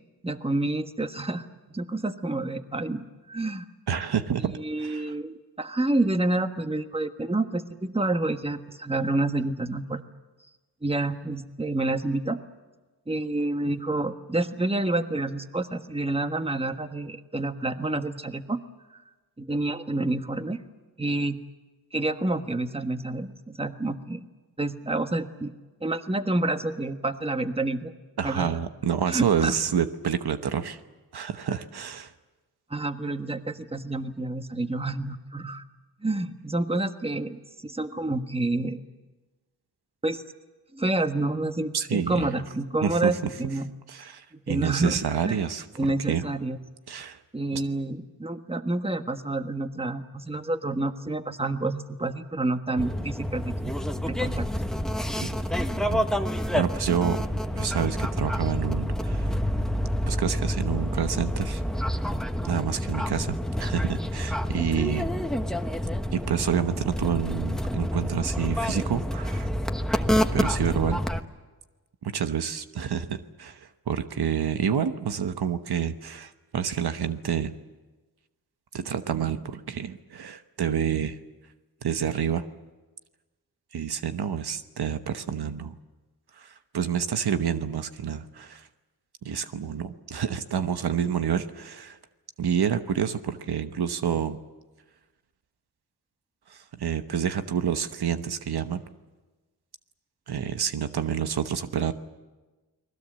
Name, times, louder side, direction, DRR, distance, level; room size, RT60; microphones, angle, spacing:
voice 1, 0.2-3.6 4.4-10.0 10.8-12.4 13.1-18.6 18.9-19.0 19.4-20.6 21.0-21.4 21.9-24.3 24.6-25.5 25.8-27.9 28.2-28.5 29.1-29.5 32.7-35.6 36.0-38.8 40.0-40.2 40.7-43.7 44.5-45.0 45.2-45.4 45.8-46.6 47.3-53.7 54.0-54.5 55.1-55.3, right 2 dB, 15° right, 8 dB, 1.4 m, -28 dB
voice 2, 3.9-5.0 28.2-30.8 31.1-32.1 41.7-42.3 42.8-43.1 43.9-46.2 46.9-47.2 47.5-47.6 55.9-56.1 56.5-57.2 57.6-59.3 60.1-61.6 62.4-65.1 66.1-69.5 70.3-71.0 72.0-77.5 78.7-81.2 81.8-82.4 83.7-85.8 86.4-86.5 86.7-88.7 89.2-92.0 92.4-94.4 96.5-98.8 100.3-101.9, right 8 dB, 80° right, 9 dB, 1.1 m, -28 dB
sound 1, 52.8-71.2, equal, ahead, 1.2 m, -28 dB
30.0 x 20.5 x 7.6 m, 1.2 s
wide cardioid pair, 75°, 38 cm